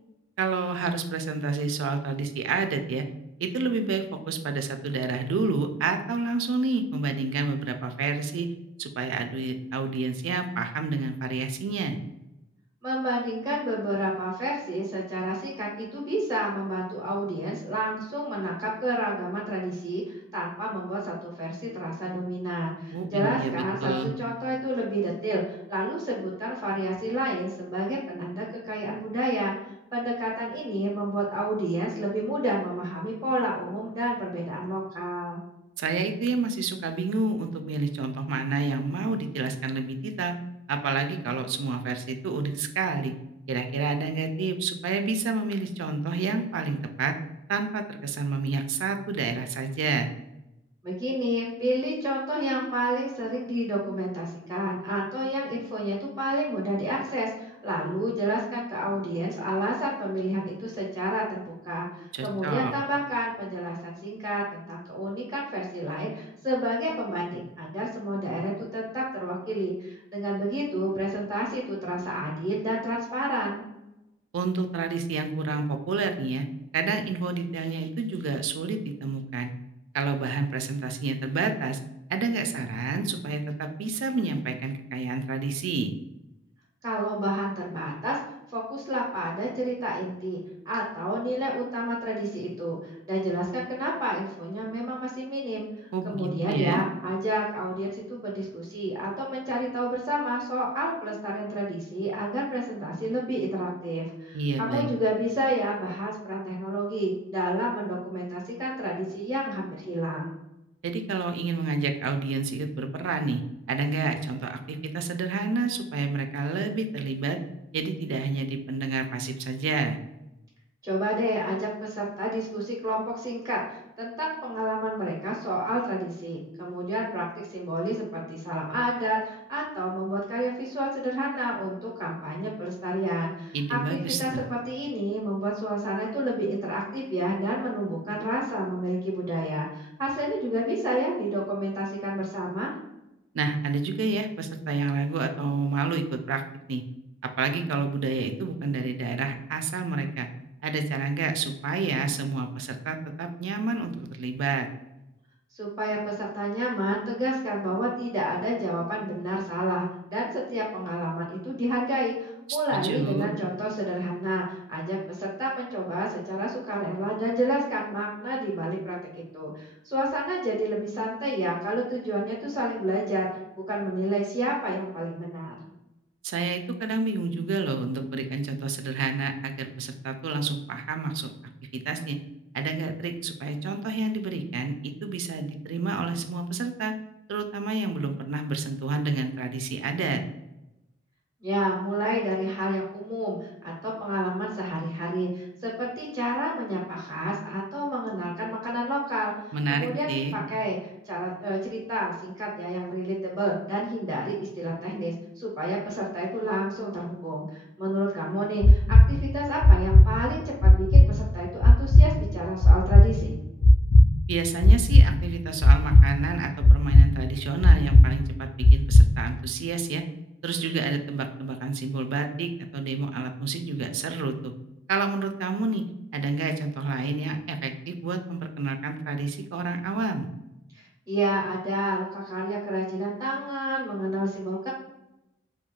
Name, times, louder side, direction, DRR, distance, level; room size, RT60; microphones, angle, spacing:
voice 1, 0.4-3.0 3.4-8.5 8.8-12.0 22.9-24.1 35.8-40.4 40.7-43.1 43.5-47.2 47.5-50.1 62.1-62.7 74.3-76.5 76.7-79.5 79.9-81.8 82.1-85.9 95.9-96.8 104.3-104.9 110.8-113.4 113.7-117.4 117.7-120.0 133.5-134.4 143.3-146.4 146.7-146.8 147.4-150.3 150.6-154.7 162.5-163.3 176.2-181.3 181.7-182.2 182.5-186.9 187.3-190.2 199.5-200.4 214.3-220.0 220.4-224.5 224.9-225.8 226.1-230.3, right 4 dB, 80° right, 8 dB, 0.3 m, -29 dB
voice 2, 12.8-29.5 29.9-35.4 50.8-73.6 86.8-88.2 88.5-95.7 96.0-110.4 120.8-142.7 155.5-173.3 173.5-175.7 191.4-213.3 230.7-234.7, right 1 dB, 20° right, -3 dB, 0.6 m, -30 dB
sound 1, 208.6-209.0 209.6-210.0 210.6-211.0 211.6-212.0 212.6-213.0 213.6-214.0 214.6-215.0 215.6-216.0 216.6-217.0 217.6-218.0 218.6-219.0, left 1 dB, 40° left, 0.3 m, -13 dB
2.3 x 2.2 x 2.9 m, 0.89 s
head